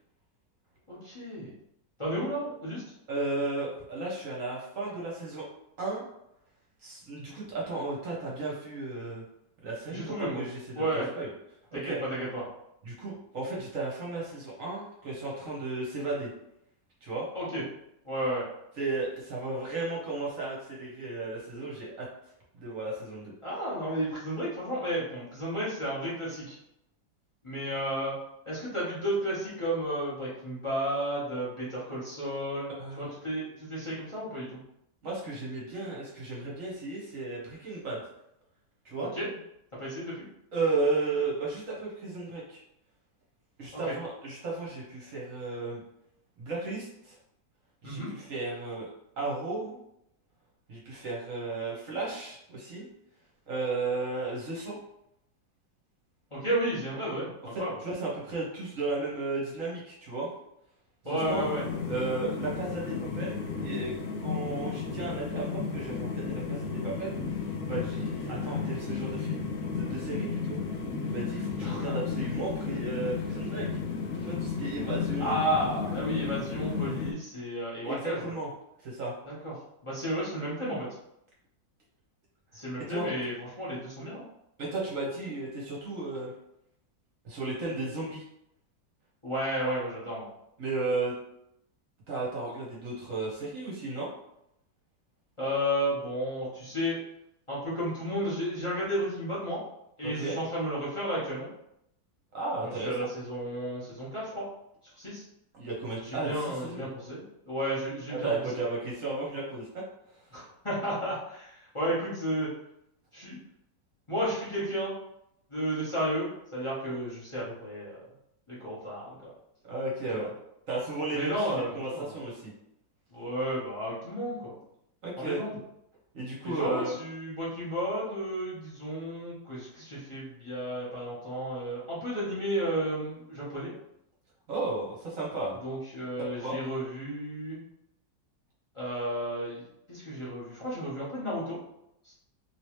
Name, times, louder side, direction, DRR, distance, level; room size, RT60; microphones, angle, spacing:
voice 1, 0.9-1.5 2.0-2.8 9.9-10.4 10.7-11.1 11.7-12.4 17.3-17.6 18.0-18.4 23.4-26.6 27.4-28.1 28.5-34.6 39.0-39.3 39.8-40.3 43.7-43.9 47.8-48.1 56.3-57.7 61.0-61.6 71.6-71.9 75.2-78.3 79.3-79.5 79.8-80.9 82.5-84.3 89.2-90.3 95.4-97.0 97.5-99.6 100.0-101.5 102.6-104.5 104.9-105.2 106.0-108.4 110.3-112.5 113.1-113.4 114.1-114.9 115.5-118.0 118.5-119.3 120.1-120.3 121.1-122.1 123.1-124.5 125.2-125.6 126.4-133.7 135.6-137.6 138.7-141.6, equal, 25° left, -8 dB, 0.7 m, -32 dB
voice 2, 3.1-5.4 5.8-6.0 6.8-9.2 9.6-10.8 11.1-11.3 11.7-12.0 12.8-16.3 17.0-17.3 18.8-22.1 22.6-23.3 32.8-33.1 35.0-38.0 38.8-39.1 40.5-42.6 43.6-45.8 46.4-47.1 47.8-48.9 49.2-49.8 50.7-52.9 53.5-54.8 57.5-60.3 61.0-61.5 61.9-67.1 67.7-70.6 71.0-73.7 74.2-75.3 77.8-78.5 78.8-79.1 82.9-83.1 84.6-86.3 87.2-88.2 90.6-91.1 92.1-94.1 100.0-100.3 102.3-103.1 105.5-106.9 108.1-109.8 119.6-120.3 120.7-122.5 125.0-125.4 126.1-126.9 134.5-135.6 136.2-136.6, right 3 dB, 55° right, -4 dB, 1.1 m, -34 dB
Water Boiling in a Kettle with Switch Off, 61.2-77.1, left 5 dB, 85° left, 0.6 m, -33 dB
3.0 x 3.0 x 3.0 m, 0.79 s
omnidirectional pair, 1.9 m